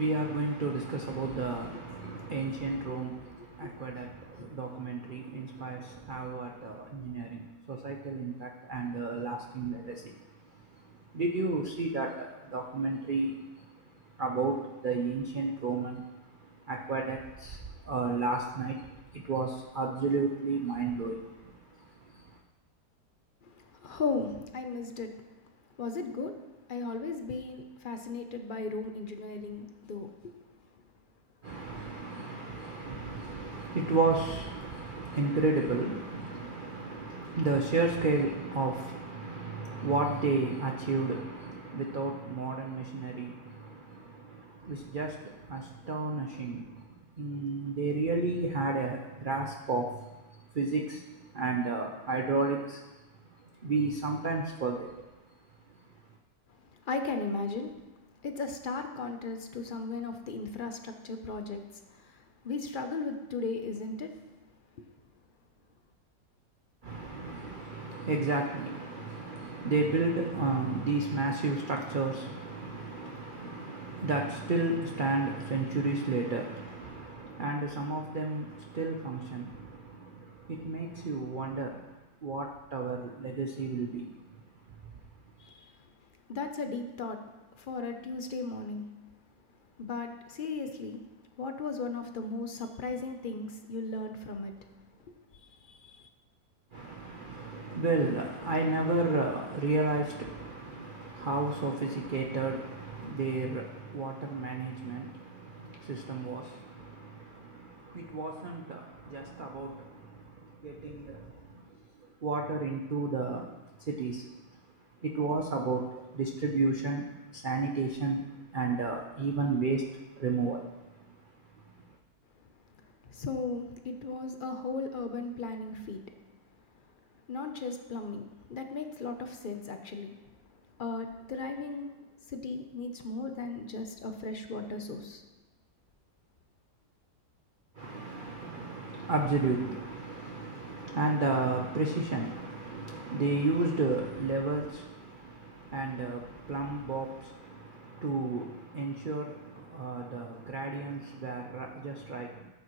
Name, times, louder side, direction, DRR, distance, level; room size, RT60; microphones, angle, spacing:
voice 1, 0.0-10.2 10.8-10.9 11.1-13.6 14.2-16.0 16.4-22.3 31.4-52.8 53.4-55.0 66.8-82.0 82.2-84.1 96.7-111.6 112.0-114.3 115.0-118.3 118.5-120.7 137.8-152.5, right 3 dB, 45° right, 1 dB, 0.7 m, -32 dB
voice 2, 3.4-3.7 23.5-23.6 23.8-25.1 25.8-26.3 26.7-30.3 56.9-57.7 58.2-61.6 61.9-62.0 62.4-64.1 85.4-85.6 86.3-87.2 87.6-88.8 89.8-91.0 91.4-94.5 95.7-96.0 123.1-126.0 127.3-128.2 128.5-130.2 130.8-131.9 132.3-135.2, left 3 dB, 55° left, 6 dB, 0.5 m, -36 dB
13.5 x 8.6 x 3.1 m, 1.1 s
omnidirectional pair, 1.8 m